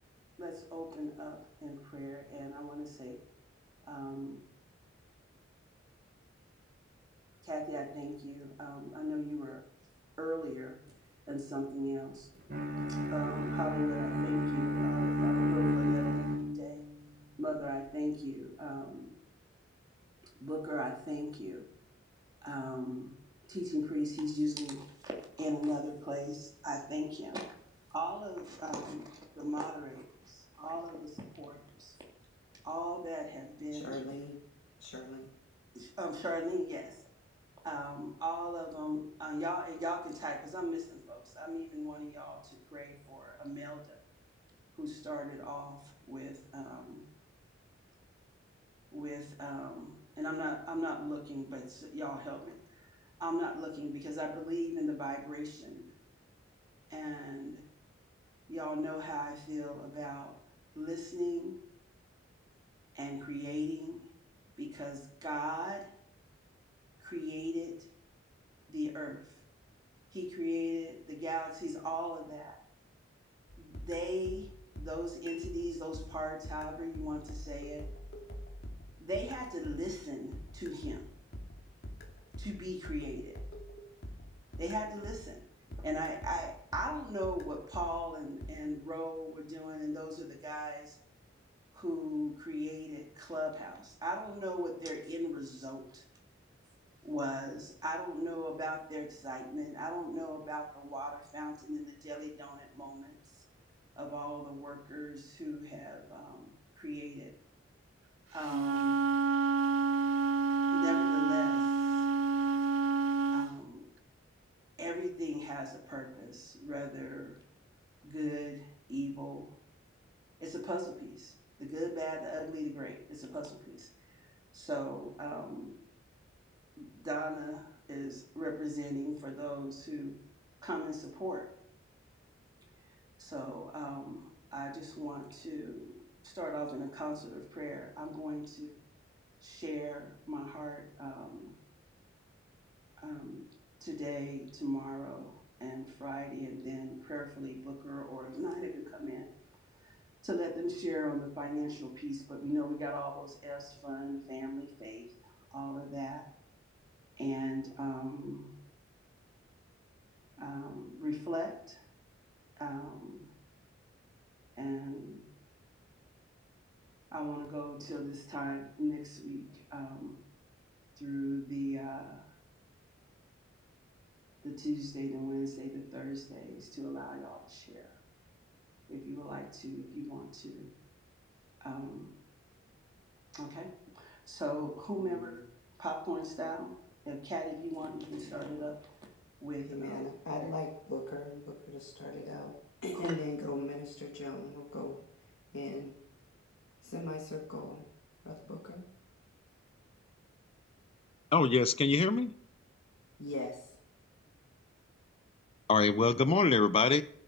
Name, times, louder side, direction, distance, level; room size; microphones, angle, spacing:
voice 1, 0.4-3.2 3.8-4.4 7.4-9.6 10.2-10.8 11.3-12.3 12.9-16.8 17.4-19.2 20.4-21.7 22.4-23.2 23.4-27.5 27.9-31.9 32.6-34.0 35.7-37.0 37.6-44.0 44.8-45.8 46.1-47.1 48.9-52.9 53.2-55.9 56.9-57.6 58.5-60.3 60.7-61.5 62.9-64.1 64.6-65.9 67.0-67.8 68.7-69.3 70.1-72.6 73.6-74.5 74.8-77.9 79.0-81.1 82.4-83.4 84.6-85.4 85.8-91.0 91.7-96.0 97.0-103.2 104.0-107.3 108.3-109.0 110.7-112.1 113.3-113.9 114.8-117.4 118.0-119.5 120.4-121.3 121.6-123.9 124.5-125.8 126.8-130.2 130.6-131.5 133.2-138.8 139.4-141.5 143.0-143.5 143.8-149.3 149.8-149.9 150.2-156.2 157.2-158.6 160.4-161.8 162.6-163.3 164.6-165.3 167.1-170.2 171.0-172.2 174.4-178.0 178.9-180.7 181.6-182.2 183.3-185.4 185.8-186.7 187.1-188.9 189.4-189.9 190.4-190.5 193.0-193.1, equal, 20° right, 2.9 m, -39 dB
Bowed string instrument, 12.5-16.9, left 1 dB, 50° right, 1.4 m, -32 dB
voice 2, 33.7-34.4 34.8-35.3 185.0-185.3 189.7-192.5 192.8-195.0 195.5-195.9 196.8-197.8 198.2-198.9 203.2-203.7, left 2 dB, 80° left, 2.0 m, -40 dB
sound 1, 73.5-85.5 85.7-88.5, equal, 55° left, 2.5 m, -46 dB
Wind instrument woodwind instrument, 108.4-113.5, right 4 dB, 90° right, 0.4 m, -29 dB
voice 3, 201.3-202.3 205.7-207.0, left 4 dB, 30° left, 0.5 m, -25 dB
15.5 x 8.2 x 6.8 m
head